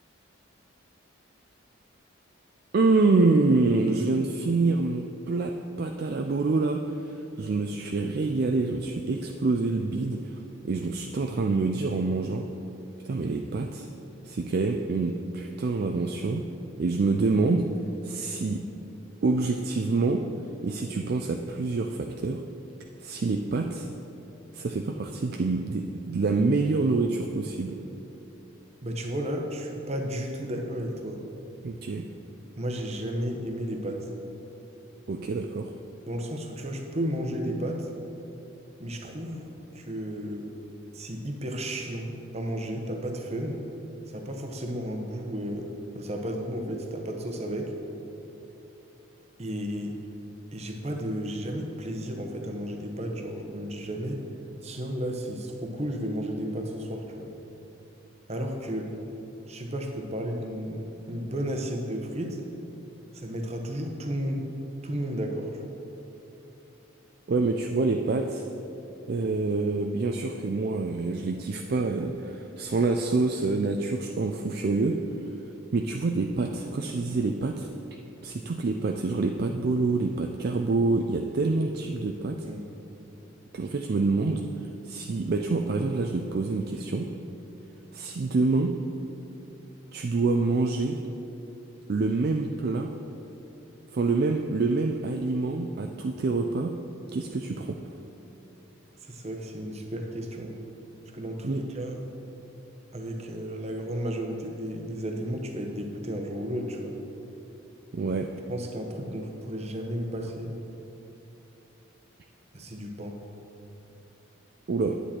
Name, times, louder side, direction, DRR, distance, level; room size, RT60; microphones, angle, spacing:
voice 1, 2.7-10.3 10.6-12.5 13.0-13.9 14.2-16.5 16.8-17.7 18.0-18.6 19.2-20.2 20.6-22.4 23.0-23.9 24.5-27.8 31.6-32.1 35.1-35.7 67.3-68.5 69.1-75.0 75.7-77.7 78.2-82.5 83.5-84.5 84.8-87.1 87.9-88.7 89.9-91.0 91.9-92.9 93.9-96.8 97.1-97.8 101.4-101.6 107.9-108.3 114.7-115.0, right 3 dB, 50° right, 4 dB, 0.4 m, -26 dB
voice 2, 28.8-31.2 32.6-34.1 36.1-37.9 38.8-39.5 39.7-40.5 40.9-43.6 44.1-45.7 45.9-47.7 49.4-50.0 50.5-54.2 54.6-57.3 58.3-58.9 59.5-62.4 63.1-64.4 64.8-65.6 82.5-82.7 99.0-100.6 101.1-102.0 102.9-107.0 108.5-110.5 112.5-113.2, equal, 30° right, 3 dB, 0.9 m, -33 dB
9.9 x 8.3 x 4.4 m, 3.0 s
head